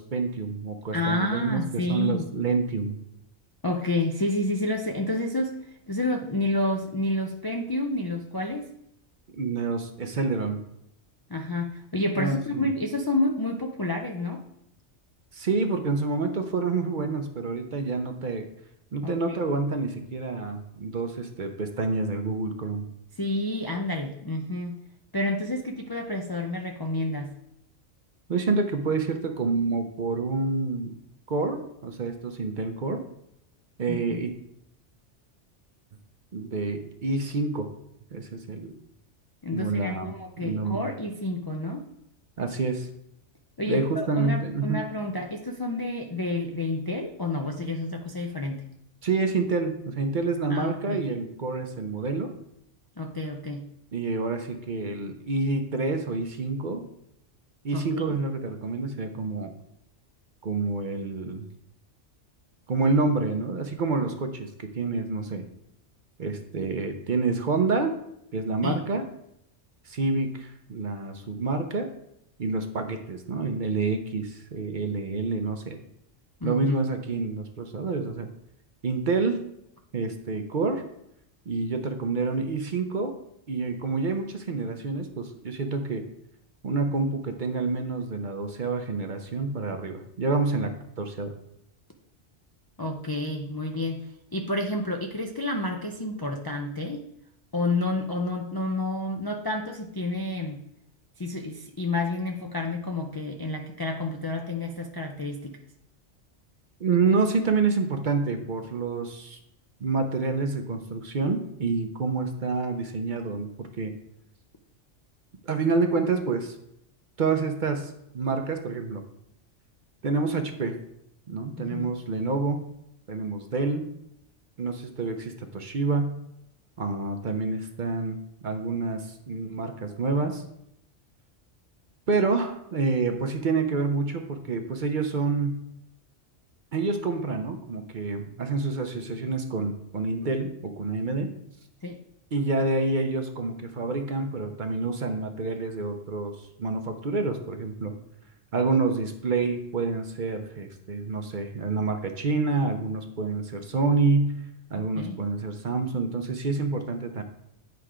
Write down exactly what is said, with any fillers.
Pentium o cuestiones de Ah, estos que son los sí. Lentium. Ok, sí, sí, sí, sí, los sé. Entonces esos, entonces lo- ni los, ni los Pentium, ni los cuales. Los Celeron. Ajá. Oye, por eso son muy, esos son muy, muy populares, ¿no? Sí, porque en su momento fueron muy buenos, pero ahorita ya no te, no te, no te Ok. aguanta ni siquiera dos este, pestañas del Google Chrome. Sí, ándale. Ujú. Pero entonces, ¿qué tipo de procesador me recomiendas? Yo siento que puedes irte como por un Core, o sea, estos Intel Core, Ujú. eh, de i cinco. Ese es el, como Entonces serían la, como el que nombre. Core i cinco, ¿no? Así es. De Oye, pero justamente. una, una Ujú. pregunta, ¿estos son de, de, de Intel o no? ¿O sería otra cosa diferente? Sí, es Intel. O sea, Intel es la Ah, ok. marca y el Core es el modelo. Ok, ok. Y ahora sí que el i tres o i cinco, i Ok. cinco es lo que te recomiendo, sería como, como el, como el nombre, ¿no? Así como los coches que tienes, no sé, este, tienes Honda, que es la Sí. marca, Civic, la submarca, y los paquetes, ¿no? El L X, eh, L L, no sé. Lo mismo es Ujú. aquí en los procesadores, o sea, Intel, este, Core, y yo te recomendaría un i cinco, y eh, como ya hay muchas generaciones, pues yo siento que una compu que tenga al menos de la doceava generación para arriba. Ya vamos en la catorceava. Ok, muy bien. Y por ejemplo, ¿y crees que la marca es importante o no, o no, no, no, no tanto si tiene, si, su- y más bien enfocarme como que en la que cada computadora tenga estas características? No, sí, también es importante por los materiales de construcción y cómo está diseñado, ¿no? Porque a final de cuentas, pues todas estas marcas, por ejemplo, tenemos H P, ¿no? Ujú. Tenemos Lenovo, tenemos Dell, no sé si todavía existe Toshiba, ah, también están algunas marcas nuevas. Pero, eh, pues sí tiene que ver mucho porque pues ellos son, ellos compran, ¿no? Como que hacen sus asociaciones con, con Intel o con A M D Sí. y ya de ahí ellos como que fabrican, pero también usan materiales de otros manufactureros. Por ejemplo, algunos display pueden ser, este, no sé, una marca china, algunos pueden ser Sony, algunos Ok. pueden ser Samsung. Entonces sí es importante también.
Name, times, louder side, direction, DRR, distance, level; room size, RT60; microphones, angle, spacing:
voice 1, 0.0-3.0 9.3-10.6 12.2-12.7 15.3-18.5 18.9-22.8 28.3-30.9 31.3-33.0 33.8-34.3 36.3-37.7 38.1-38.7 39.5-40.1 40.4-40.9 42.4-42.9 43.7-44.8 49.0-52.3 53.9-56.8 57.6-59.5 60.4-61.4 62.7-65.4 66.2-67.9 68.3-69.0 69.9-71.9 72.4-75.8 76.4-78.3 78.8-79.4 79.9-80.8 81.5-83.1 83.5-86.0 86.6-90.7 91.0-91.3 106.8-109.4 109.8-113.9 115.4-116.5 117.2-119.0 120.0-120.7 121.3-122.6 123.1-123.8 124.6-126.1 126.8-130.4 132.1-135.6 136.7-141.3 142.3-146.3 146.6-147.9 148.5-154.4 154.7-157.2, right 4 dB, 50° right, 5 dB, 0.7 m, -28 dB
voice 2, 0.9-2.2 3.6-5.6 5.9-8.6 11.3-14.4 19.0-19.4 23.2-24.8 25.1-27.3 33.9-34.2 39.4-41.8 43.6-48.6 50.5-51.0 53.0-53.7 57.7-58.1 68.6-68.8 76.4-76.8 92.8-97.0 97.5-100.6 101.2-105.6 121.6-121.9 141.8-142.0 154.7-155.2, left 2 dB, 40° left, 1 dB, 0.3 m, -29 dB
9.2 x 3.4 x 4.9 m, 0.78 s
omnidirectional pair, 1.2 m